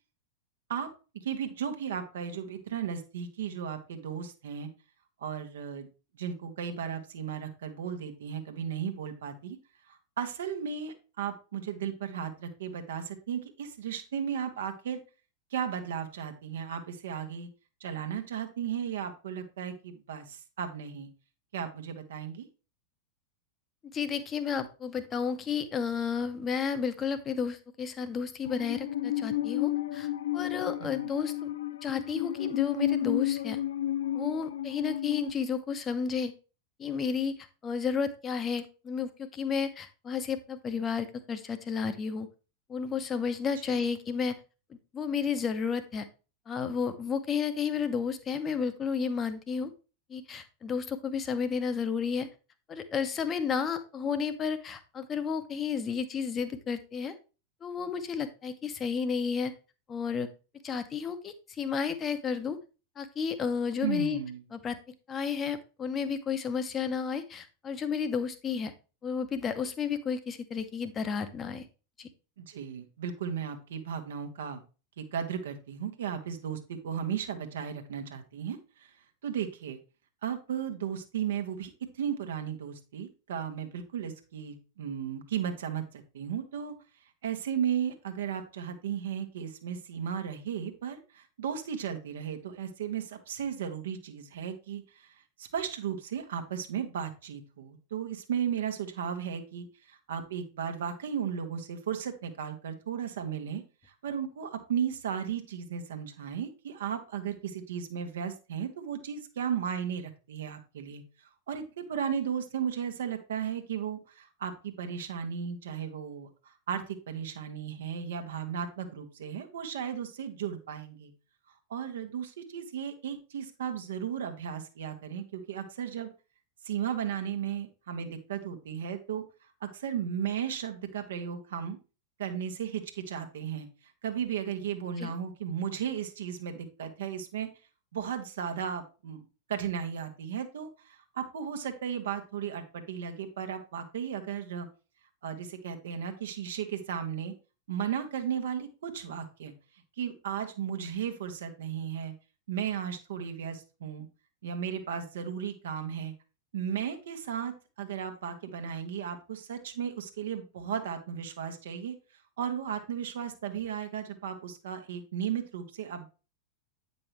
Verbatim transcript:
आप ये भी जो भी आपका है, जो भी इतना नज़दीकी जो आपके दोस्त हैं और जिनको कई बार आप सीमा रख कर बोल देती हैं, कभी नहीं बोल पाती। असल में आप मुझे दिल पर हाथ रख के बता सकती हैं कि इस रिश्ते में आप आखिर क्या बदलाव चाहती हैं? आप इसे आगे चलाना चाहती हैं या आपको लगता है कि बस अब नहीं? क्या आप मुझे बताएँगी? जी देखिए, मैं आपको बताऊँ कि अ, मैं बिल्कुल अपने दोस्तों के साथ दोस्ती बनाए रखना चाहती हूँ और अ, दोस्त चाहती हूँ कि जो मेरे दोस्त हैं, वो कहीं न कहीं इन चीज़ों को समझें कि मेरी अ, ज़रूरत क्या है। मैं क्योंकि मैं वहाँ से अपना परिवार का खर्चा चला रही हूँ। उनको समझना जी। चाहिए कि मैं वो मेरी ज़रूरत है। अ, वो वो कहीं न कहीं मेरे दोस्त हैं, मैं बिल्कुल ये मानती हूँ कि दोस्तों को भी समय देना ज़रूरी है। और अ, समय ना होने पर अगर वो कहीं ये चीज़ ज़िद करते हैं, तो वो मुझे लगता है कि सही नहीं है और मैं चाहती हूँ कि सीमाएँ तय कर दूँ ताकि अ, जो मेरी हुँ। अ, प्राथमिकताएँ हैं, उनमें भी कोई समस्या ना आए और जो मेरी दोस्ती है, वो भी द उसमें भी कोई किसी तरीके की दरार ना आए। जी। जी, बिल्कुल मैं आपकी भावनाओं का की कद्र करती हूँ कि आप इस दोस्ती को हमेशा बचाए रखना चाहती हैं। तो देखिए, अब दोस्ती में वो भी इतनी पुरानी दोस्ती का मैं बिल्कुल इसकी उम, कीमत समझ सकती हूँ। तो ऐसे में अगर आप चाहती हैं कि इसमें सीमा रहे पर दोस्ती चलती रहे, तो ऐसे में सबसे ज़रूरी चीज़ है कि स्पष्ट रूप से आपस में बातचीत हो। तो इसमें मेरा सुझाव है कि आप एक बार वाक़ई उन लोगों से फ़ुर्सत निकाल कर थोड़ा-सा मिलें, पर उनको अपनी सारी चीज़ें समझाएँ कि आप अगर किसी चीज़ में व्यस्त हैं, तो वो चीज़ क्या मायने रखती है आपके लिए। और इतने पुराने दोस्त हैं, मुझे ऐसा लगता है कि वो आपकी परेशानी, चाहे वो आर्थिक परेशानी है या भावनात्मक रूप से है, वो शायद उससे जुड़ पाएँगे। और दूसरी चीज़ ये एक चीज़ का आप ज़रूर अभ्यास किया करें क्योंकि अक्सर जब सीमा बनाने में हमें दिक्कत होती है तो अक्सर मैं शब्द का प्रयोग हम करने से हिचकिचाते हैं। कभी भी अगर ये बोलना जी। हो कि मुझे इस चीज़ में दिक्कत है, इसमें बहुत ज़्यादा उम, कठिनाई आती है, तो आपको हो सकता है ये बात थोड़ी अटपटी लगे पर आप वाक़ई अगर अ, जिसे कहते हैं ना कि शीशे के सामने मना करने वाले कुछ वाक्य कि आज मुझे फुर्सत नहीं है, मैं आज थोड़ी व्यस्त हूँ या मेरे पास ज़रूरी काम है। मैं के साथ अगर आप वाक्य बनाएँगी, आपको सच में उसके लिए बहुत आत्मविश्वास चाहिए और वो आत्मविश्वास तभी आएगा जब आप उसका एक नियमित रूप से अब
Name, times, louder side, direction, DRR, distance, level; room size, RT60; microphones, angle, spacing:
voice 1, 1.2-4.7 5.2-5.9 6.1-9.6 9.9-15.0 15.5-17.5 17.8-21.1 21.5-22.5 30.8-31.1 43.7-43.9 63.8-64.4 72.4-74.6 75.0-78.9 79.2-79.8 80.2-86.7 87.2-111.0 111.5-121.1 121.7-126.1 126.6-129.2 129.6-131.8 132.2-133.7 134.0-137.5 137.9-144.7 145.2-147.3 147.7-149.5 150.0-152.1 152.5-154.1 154.4-156.1 156.5-161.9 162.4-166.1, right 8 dB, 60° right, 7 dB, 1.0 m, -35 dB
voice 2, 23.9-31.5 31.8-33.6 34.1-36.3 36.8-42.3 42.7-44.4 44.7-46.1 46.5-49.7 50.1-52.3 52.7-57.1 57.6-59.5 59.9-60.3 60.6-62.6 63.0-64.2 64.5-64.8 65.1-68.7 69.0-71.6 72.0-72.1 135.0-135.1, left 6 dB, 25° left, 10 dB, 0.9 m, -32 dB
Musical instrument, 28.4-35.3, left 12 dB, 65° left, 0.3 m, -32 dB
8.7 x 5.3 x 3.0 m, 0.32 s
figure-of-eight pair, 90°, 0 cm